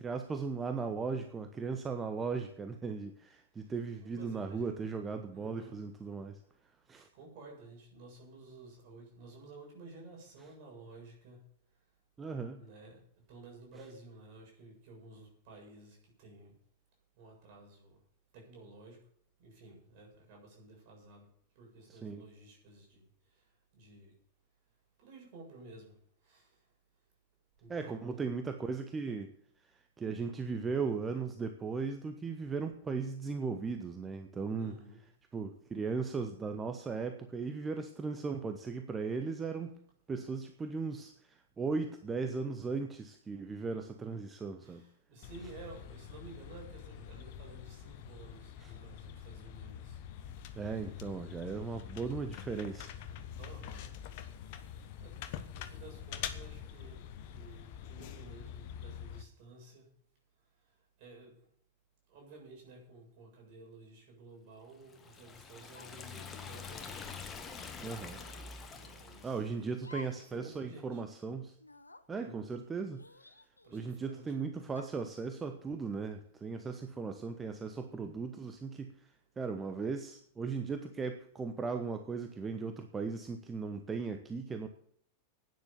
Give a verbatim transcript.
entre aspas, um analógico, uma criança analógica, né? De, de ter vivido na rua, ter jogado bola e fazendo tudo mais. Concordo, a gente, nós, somos os, nós somos a última geração analógica, uhum. né? Pelo menos no Brasil, né? Eu acho que, que alguns países que têm um atraso tecnológico, enfim, né? Acaba sendo defasado por questões Sim. logísticas de, de poder de compra mesmo. Então, é, como tem muita coisa que, que a gente viveu anos depois do que viveram países desenvolvidos, né? Então... Uhum. Tipo, crianças da nossa época aí viveram essa transição. Pode ser que para eles eram pessoas tipo de uns oito, dez anos antes que viveram essa transição, sabe? Sim, é, se não me engano, é questão de cinco anos nos Estados Unidos. É, então, já é uma boa uma diferença. Só, no fim das contas, eu acho que o movimento dessa distância é... Obviamente, né, com, com a cadeia logística global, as transições é uhum. Ah, hoje em dia tu tem acesso à informação. É, com certeza. Hoje em dia tu tem muito fácil acesso a tudo, né? Tu tem acesso à informação, tem acesso a produtos, assim, que... Cara, uma vez... Hoje em dia tu quer comprar alguma coisa que vem de outro país, assim, que não tem aqui, que é no...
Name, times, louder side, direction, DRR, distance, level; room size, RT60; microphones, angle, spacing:
voice 1, 0.0-6.4 6.9-7.1 12.2-12.6 21.9-22.2 27.7-29.3 29.7-34.8 35.3-39.8 40.1-44.9 48.6-48.7 50.5-52.9 67.8-68.2 69.2-71.6 72.1-73.1 73.7-79.1 79.4-84.7, right 4 dB, 15° right, 7 dB, 1.0 m, -37 dB
voice 2, 3.5-4.7 5.3-5.8 7.1-11.4 12.5-13.0 13.3-16.6 17.2-18.0 18.3-19.0 19.4-21.3 21.5-24.1 25.0-26.7 27.6-28.3 34.6-35.0 44.6-50.0 53.3-53.9 55.0-59.9 60.6-61.5 62.1-67.1 68.3-69.9 70.3-71.0 72.1-72.5 73.6-74.3, right 2 dB, 45° right, 0 dB, 7.4 m, -53 dB
sound 1, 45.2-59.2, left 9 dB, 50° left, 1.1 m, -45 dB
Liquid, 64.9-69.5, left 5 dB, 20° left, 1.6 m, -46 dB
sound 2, 65.7-66.1 66.8-67.0 68.0-68.5 69.8-70.3 70.7-70.8 71.6-72.1 73.0-73.9 74.7-75.1, left 2 dB, 80° left, 0.8 m, -52 dB
12.0 x 9.6 x 7.1 m, 0.66 s
figure-of-eight pair, 90°, 0 cm